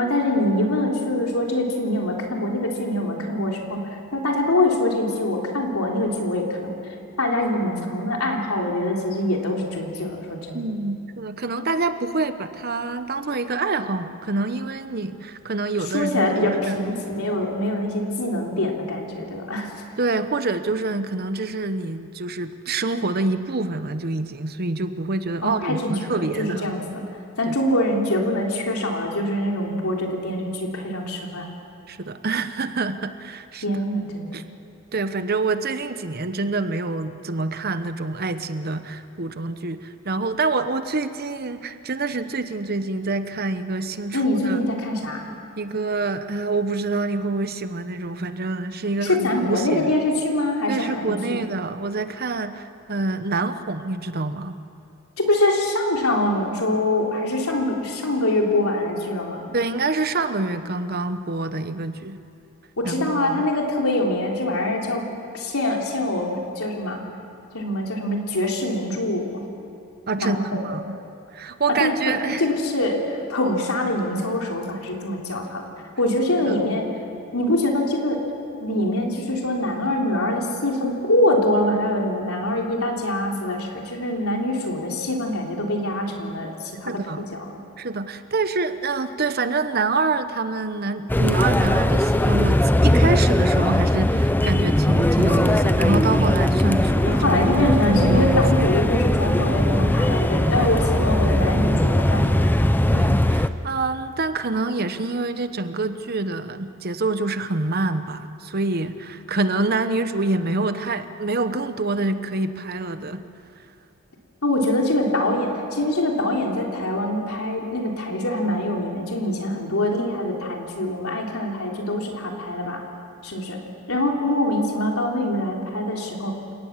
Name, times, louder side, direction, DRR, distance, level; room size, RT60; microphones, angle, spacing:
voice 1, 0.0-3.8 4.1-6.8 7.2-10.7 15.9-19.7 25.4-27.0 27.4-31.4 33.6-34.3 44.1-45.3 49.0-51.4 55.2-59.6 62.8-65.0 65.3-67.0 67.5-69.4 70.2-70.7 71.7-75.7 76.0-76.9 77.3-78.2 78.6-87.6 97.1-102.5 114.4-122.8 123.2-123.6 123.9-126.3, left 1 dB, 80° left, 0 dB, 3.5 m, -24 dB
voice 2, 10.5-16.8 20.0-26.7 27.5-27.6 31.9-33.7 34.3-34.4 34.9-44.6 45.6-49.9 50.7-54.6 59.5-62.2 62.8-63.4 70.1-71.0 71.3-72.4 76.4-76.6 86.9-87.3 87.8-98.8 100.6-100.8 102.9-113.2, right 3 dB, 45° right, 11 dB, 0.9 m, -26 dB
sound 1, 91.1-103.5, left 1 dB, 10° left, 0.6 m, -19 dB
29.0 x 18.0 x 7.4 m, 2.6 s
head